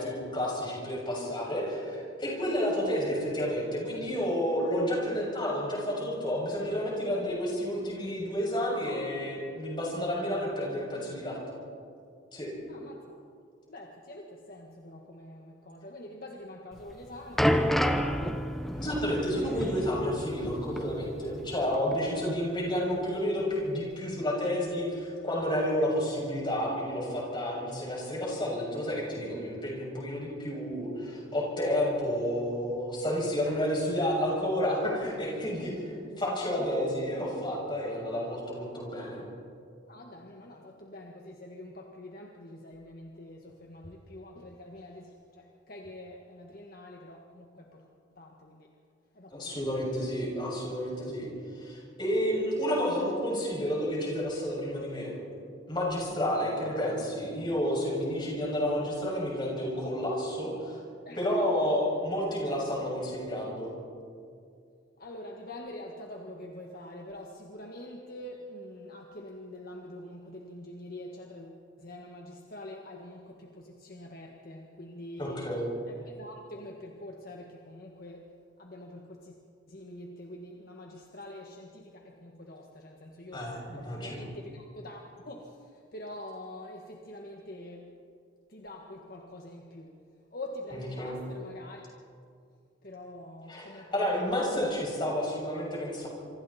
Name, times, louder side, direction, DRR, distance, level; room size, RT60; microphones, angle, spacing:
voice 1, 0.0-11.6 12.3-12.5 18.8-35.7 36.2-39.2 49.3-51.3 51.5-55.2 55.7-60.8 61.2-63.7 75.2-75.6 83.3-84.3 90.7-91.2 93.5-96.1, equal, 25° left, -3 dB, 6.8 m, -30 dB
voice 2, 13.7-14.2 14.5-15.4 15.7-18.1 39.9-40.6 40.9-43.4 43.7-45.0 45.7-47.2 48.2-48.3 61.1-61.2 65.0-71.5 71.8-72.2 72.5-73.2 73.9-75.4 76.2-77.4 77.7-78.2 78.7-78.9 79.7-81.7 82.2-82.6 83.0-83.4 84.0-84.3 84.8-85.0 85.3-85.4 85.9-86.8 87.1-87.8 88.5-89.9 90.3-91.1 91.4-91.8 92.9-93.8, left 1 dB, 50° left, 0 dB, 1.6 m, -44 dB
sound 1, 16.8-21.7 21.9-22.1 22.8-22.9, equal, ahead, 0.9 m, -30 dB
27.0 x 25.0 x 4.3 m, 2.4 s
head